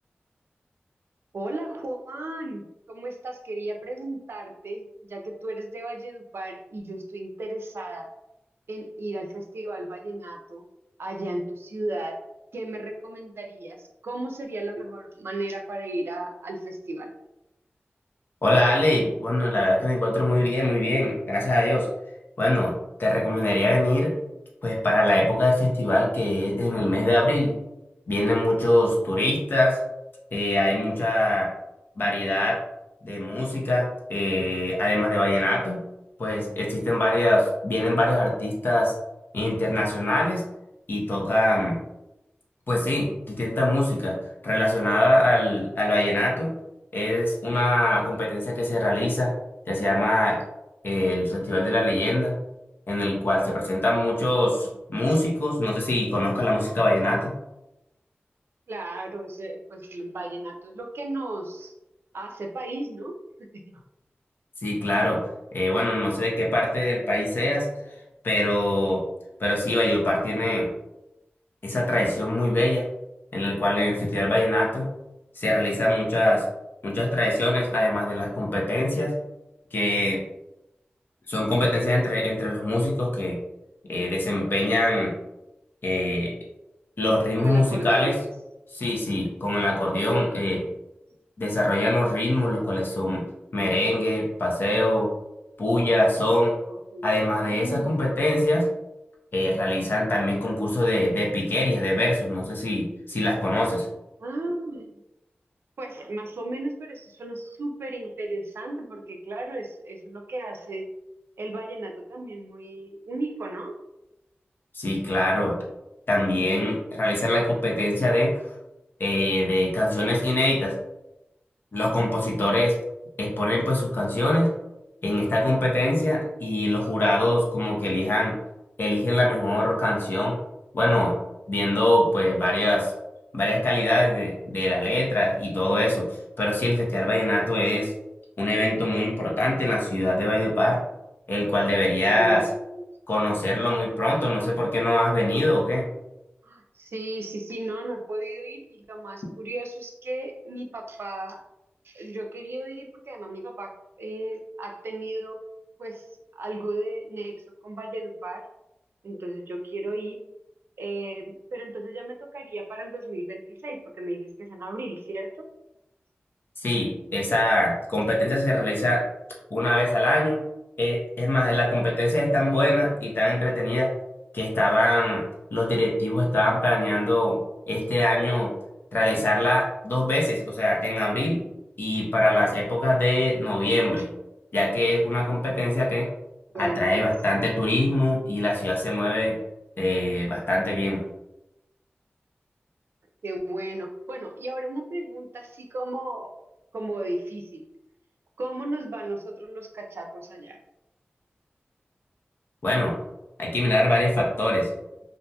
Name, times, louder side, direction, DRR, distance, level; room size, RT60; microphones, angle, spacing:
voice 1, 1.3-8.1 8.7-10.6 11.0-12.2 12.5-17.1 58.7-61.7 62.1-63.5 87.4-88.1 90.1-90.3 96.7-98.0 104.2-104.9 105.8-110.9 111.4-113.7 142.1-142.9 146.4-151.4 151.8-155.4 155.8-156.1 156.3-158.5 159.0-160.2 160.8-165.4 184.0-184.1 186.5-187.1 193.2-196.3 196.7-197.6 198.4-200.6, right 1 dB, 80° right, 3 dB, 0.4 m, -34 dB
voice 2, 18.4-21.9 22.4-22.7 23.0-24.1 24.6-27.5 28.1-29.8 30.3-31.5 32.0-32.6 33.0-35.8 36.2-38.9 39.3-40.4 40.9-41.8 42.7-44.2 44.4-46.6 46.9-49.3 49.7-50.4 50.8-52.4 52.9-57.4 64.6-65.2 65.5-67.7 68.2-69.0 69.4-70.7 71.6-72.9 73.3-74.9 75.4-76.4 76.8-79.2 79.7-80.2 81.3-83.4 83.9-85.1 85.8-86.3 87.0-88.2 88.7-90.6 91.4-93.2 93.5-95.1 95.6-96.5 97.0-98.7 99.3-103.9 114.7-115.5 116.1-118.4 119.0-120.7 121.7-122.7 123.2-124.5 125.0-128.4 128.8-130.4 130.7-131.2 131.5-132.9 133.3-136.1 136.4-137.9 138.4-140.8 141.3-142.5 143.1-145.9 166.6-169.0 169.5-170.4 170.8-173.9 174.3-175.2 175.5-177.4 177.7-178.5 178.9-181.4 181.8-184.1 184.5-186.1 186.6-189.4 189.8-191.0 202.6-202.9 203.4-204.7, left 1 dB, 60° left, -3 dB, 0.7 m, -23 dB
2.7 x 2.5 x 2.2 m, 0.93 s
wide cardioid pair, 85°, 4 cm